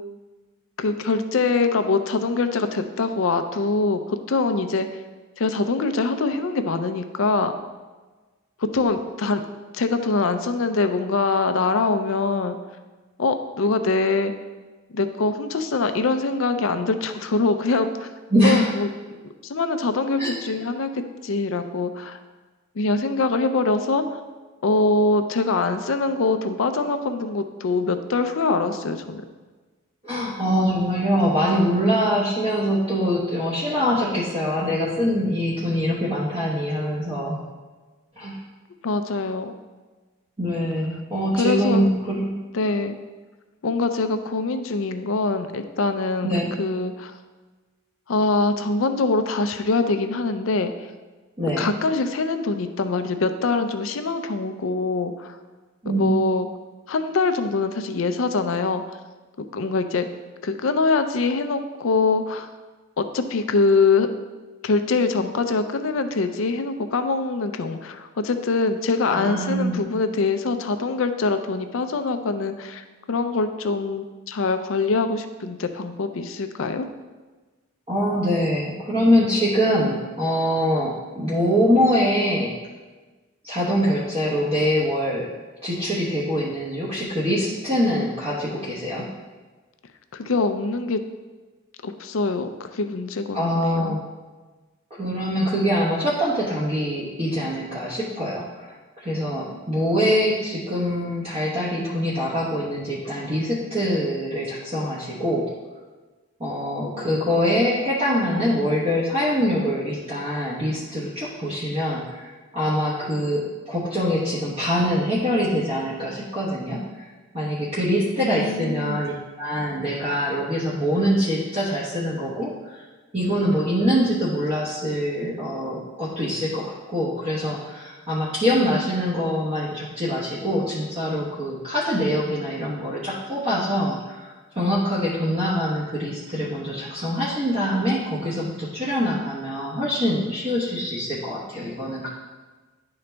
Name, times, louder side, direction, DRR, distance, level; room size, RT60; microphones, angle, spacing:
voice 1, 0.8-4.9 5.4-7.5 8.6-9.4 9.7-12.6 13.2-14.3 14.9-18.1 18.4-18.9 19.4-22.2 22.8-24.2 24.6-29.2 38.8-39.5 41.4-41.8 42.5-43.0 43.6-46.3 46.6-47.1 48.1-50.7 51.6-55.4 55.8-56.5 56.9-58.8 59.4-60.0 60.4-62.5 63.0-64.1 64.6-76.9 90.1-91.0 91.8-94.0 118.2-119.0, left 3 dB, 75° left, 8 dB, 0.5 m, -23 dB
voice 2, 18.3-18.7 20.2-20.4 30.0-37.4 38.2-38.4 40.4-42.3 46.2-46.5 51.4-51.7 55.8-56.2 69.0-69.8 77.9-82.6 83.4-85.3 85.6-89.1 93.3-94.0 94.9-105.5 106.4-122.8 123.1-142.1, equal, 30° right, -7 dB, 1.1 m, -24 dB
10.5 x 3.9 x 3.4 m, 1.3 s
head